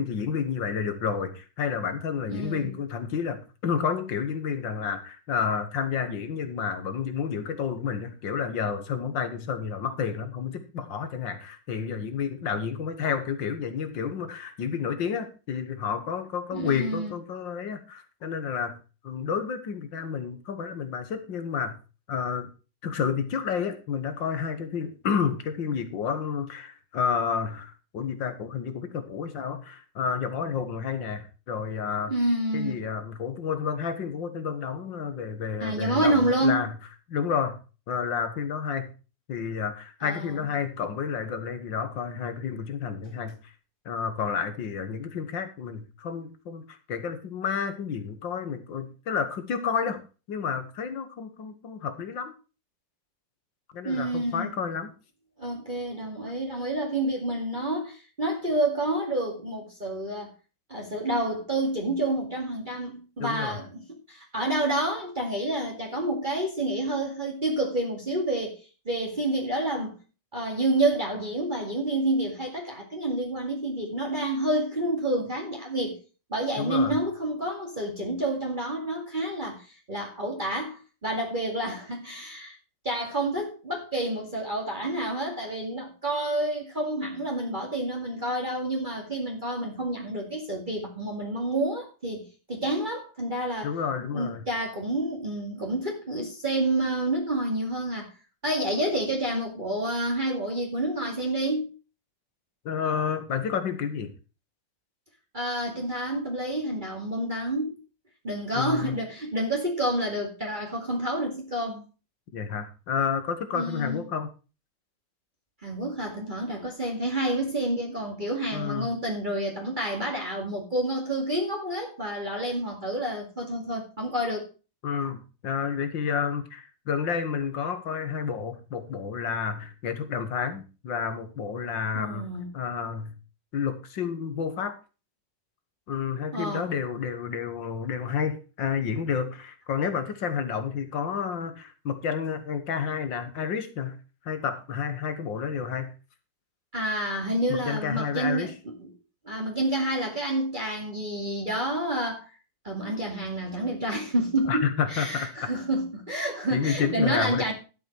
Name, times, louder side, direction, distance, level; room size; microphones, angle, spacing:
voice 1, 0.0-18.8 19.0-21.8 22.1-22.5 22.8-32.1 32.5-36.8 37.1-37.6 37.9-38.9 39.3-43.5 43.9-50.0 50.3-52.3 53.7-54.9 63.2-63.6 76.6-77.0 93.6-94.5 102.7-104.1 108.5-109.0 112.3-114.3 118.5-118.9 124.8-133.2 133.5-134.8 135.9-144.0 144.3-145.9 147.5-148.5 154.5-155.5 156.5-157.5, left 7 dB, 80° left, 2.1 m, -30 dB
voice 2, 2.3-2.7 16.5-17.1 32.1-32.7 35.6-36.6 40.0-40.4 53.8-54.5 55.4-60.3 60.7-68.6 68.9-70.0 70.3-76.0 76.3-82.5 82.8-93.7 94.1-98.1 98.4-101.7 105.3-107.8 108.2-111.8 113.5-114.0 115.6-124.5 131.9-132.5 136.3-136.7 146.7-148.9 149.2-152.3 152.6-157.5, right 1 dB, 25° right, 2.4 m, -29 dB
12.5 x 8.4 x 4.5 m
omnidirectional pair, 2.0 m